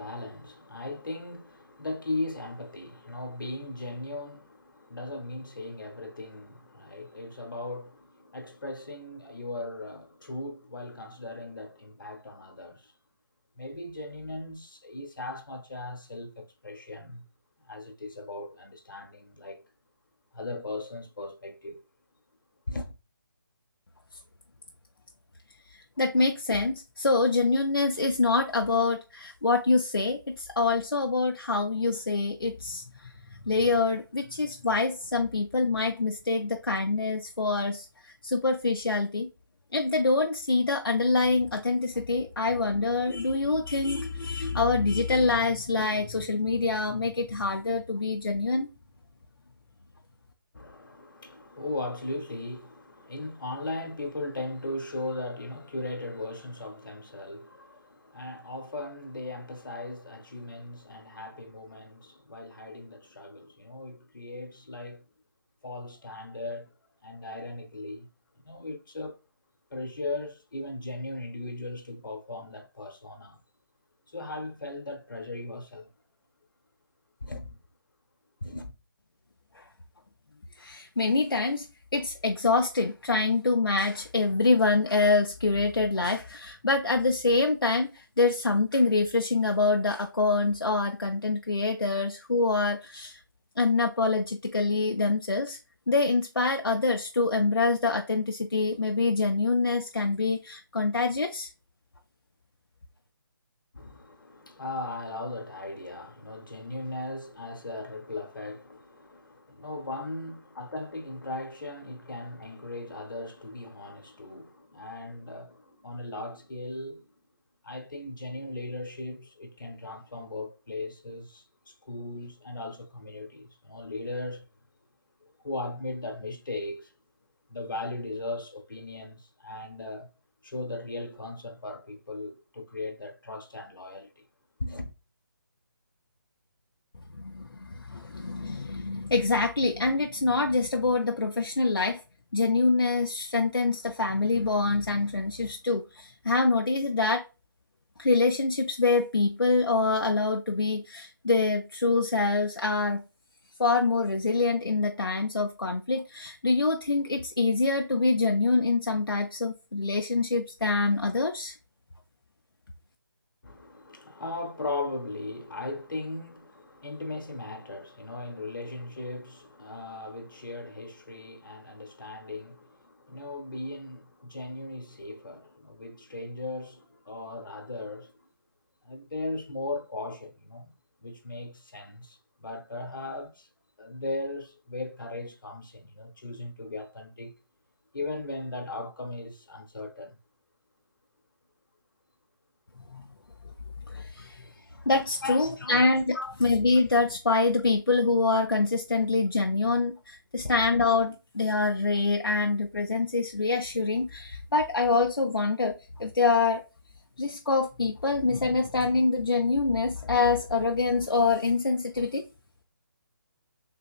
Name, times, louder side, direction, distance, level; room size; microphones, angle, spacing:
voice 1, 0.0-12.9 13.5-17.2 17.7-19.6 20.3-21.8 22.7-22.9 50.5-65.1 65.6-66.7 67.0-68.1 68.3-69.2 69.7-73.4 74.1-75.9 77.2-77.6 78.4-78.7 103.7-117.1 117.6-124.5 125.4-126.9 127.5-130.1 130.4-134.2 134.6-134.9 163.4-178.3 178.8-180.7 181.0-183.5 183.8-187.4 187.9-190.2 194.2-194.8 195.2-196.4 200.4-200.6, left 2 dB, 65° left, 0.8 m, -38 dB
voice 2, 26.0-39.3 39.7-48.7 79.6-79.7 80.6-81.7 81.9-93.2 93.6-95.6 95.9-101.5 137.1-142.0 142.3-147.2 148.0-153.0 153.6-161.6 192.9-193.0 193.9-194.5 194.9-206.6 207.2-212.2, left 3 dB, 85° left, 0.4 m, -25 dB
3.4 x 2.8 x 2.3 m
figure-of-eight pair, 145°, 12 cm